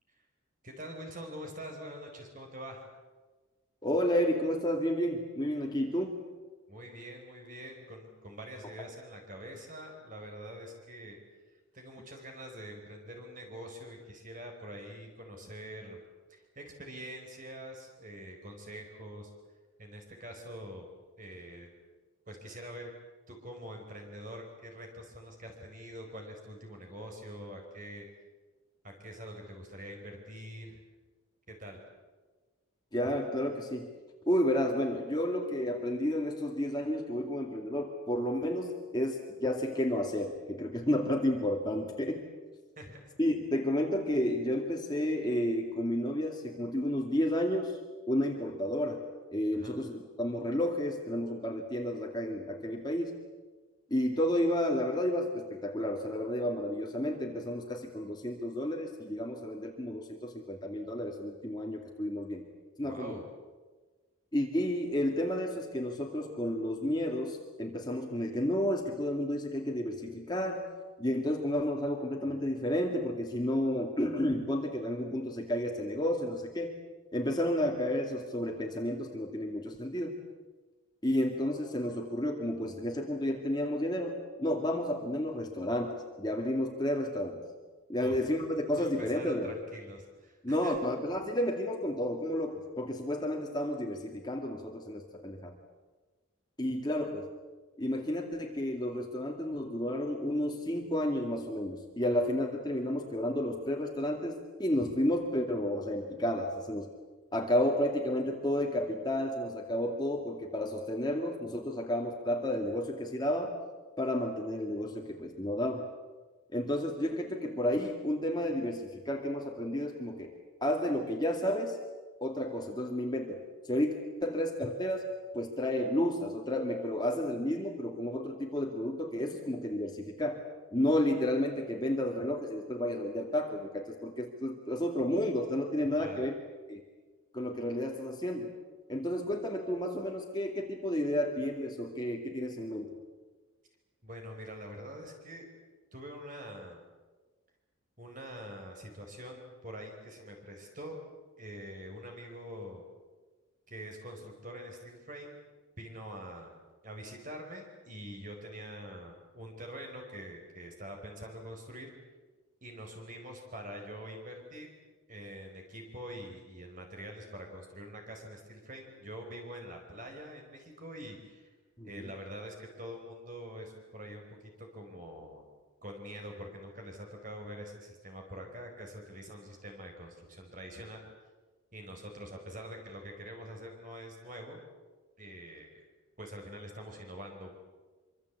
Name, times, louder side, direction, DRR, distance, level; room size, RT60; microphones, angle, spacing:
voice 1, 0.6-2.8 6.7-11.2 11.5-16.0 16.3-19.3 19.8-20.9 21.2-21.7 22.3-22.9 23.3-28.1 28.8-30.8 31.5-31.8 42.8-43.0 49.5-49.8 62.8-63.2 88.0-88.2 88.7-90.7 136.0-136.3 144.0-145.5 145.9-146.8 148.0-151.0 151.4-152.8 153.7-155.4 155.8-156.5 156.8-161.9 162.6-164.7 165.1-171.5 171.8-175.5 175.8-181.1 181.7-184.6 185.2-185.8 186.2-187.5, equal, 40° right, 2 dB, 4.7 m, -45 dB
voice 2, 3.8-6.2 32.9-33.9 34.2-42.3 43.2-47.8 48.1-49.0 49.3-53.2 53.9-62.4 62.8-63.2 64.3-70.7 71.0-76.7 77.1-80.2 81.0-87.4 87.9-89.6 90.4-95.5 96.6-97.3 97.8-106.9 107.3-113.6 114.0-115.9 116.5-120.3 120.6-121.8 122.2-123.9 124.2-125.1 125.3-130.4 130.7-136.4 136.7-136.8 137.3-138.5 138.9-142.9 171.8-172.1, left 1 dB, 20° left, 1 dB, 2.4 m, -31 dB
26.0 x 25.0 x 8.4 m, 1.3 s
head